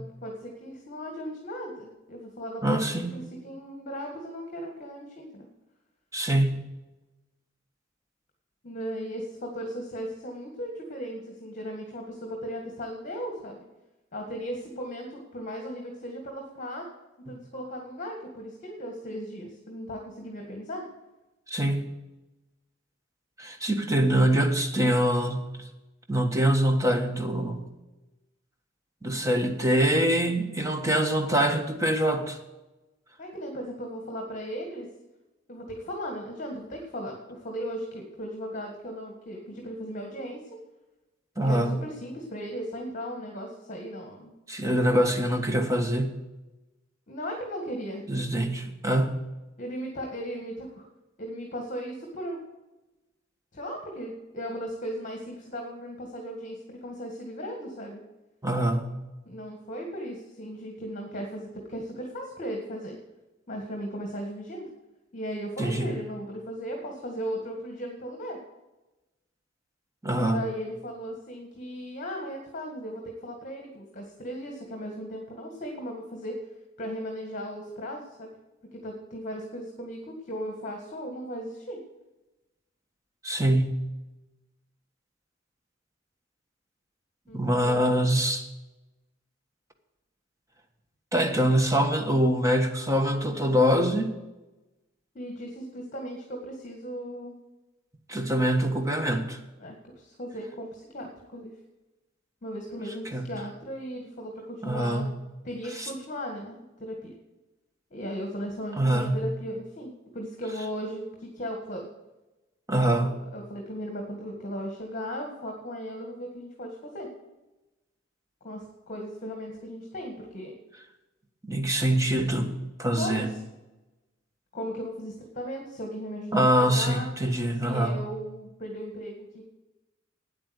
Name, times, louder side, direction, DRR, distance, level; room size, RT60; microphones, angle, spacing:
voice 1, 0.0-2.8 3.1-5.5 8.6-13.7 14.1-16.8 17.3-20.9 33.2-34.9 35.5-40.4 41.4-44.3 47.1-48.0 49.6-50.8 51.2-52.4 53.5-58.0 59.3-63.0 63.5-64.7 65.1-68.4 70.2-76.4 76.8-78.3 78.7-81.8 87.3-87.8 91.2-91.4 95.2-97.4 99.6-101.5 102.4-105.1 105.4-107.1 107.9-111.9 113.0-117.1 118.4-120.5 123.0-123.3 124.5-127.1 127.6-129.4, equal, 40° left, 2 dB, 1.9 m, -37 dB
voice 2, 2.6-3.2 6.1-6.6 17.3-17.4 21.5-21.9 23.4-25.5 26.1-27.6 29.0-32.4 41.4-41.8 44.5-46.2 48.1-49.2 58.4-58.9 65.6-65.9 70.0-70.4 83.2-83.8 87.3-88.5 91.1-94.2 98.1-99.4 103.1-103.3 104.6-105.2 105.8-105.9 108.8-109.2 112.7-113.1 121.4-122.5 122.8-123.4 126.3-128.0, right 1 dB, 15° right, 4 dB, 1.4 m, -24 dB
9.5 x 8.8 x 8.1 m, 1.0 s
head